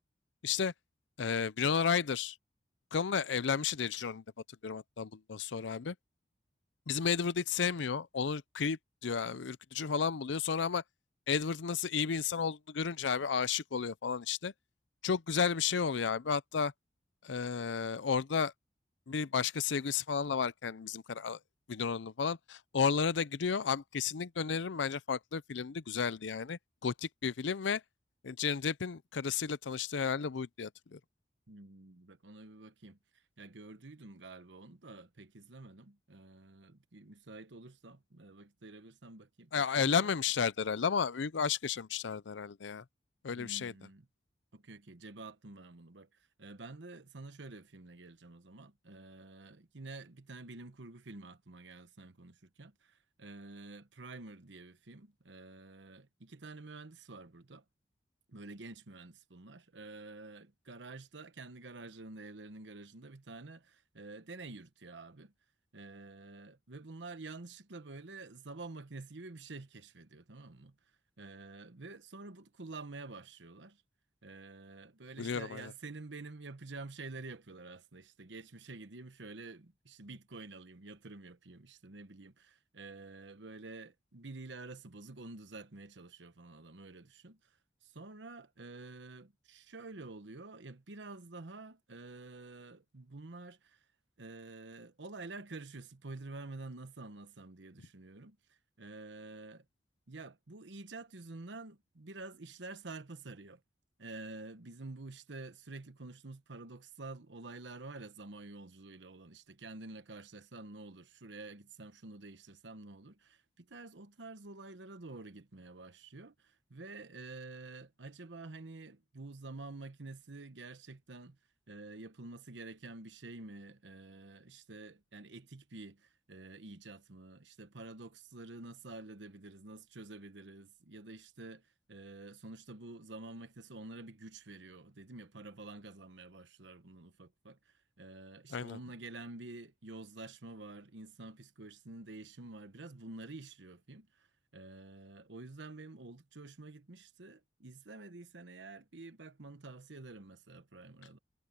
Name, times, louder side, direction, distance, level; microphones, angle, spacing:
voice 1, 0.4-0.7 1.2-2.3 2.9-4.2 4.6-6.0 6.9-10.8 11.3-14.5 15.0-16.7 17.2-18.5 19.1-21.4 21.7-27.8 28.2-31.0 39.5-42.8 43.2-43.7 75.2-75.7 138.5-138.8, left 6 dB, 90° left, 0.5 m, -32 dB
voice 2, 31.5-40.1 43.3-44.1 44.5-57.6 58.3-65.3 65.7-70.8 71.2-73.8 74.2-93.8 94.2-99.6 100.1-103.6 104.0-121.4 121.7-144.3 144.5-151.2, right 3 dB, 80° right, 1.1 m, -49 dB
head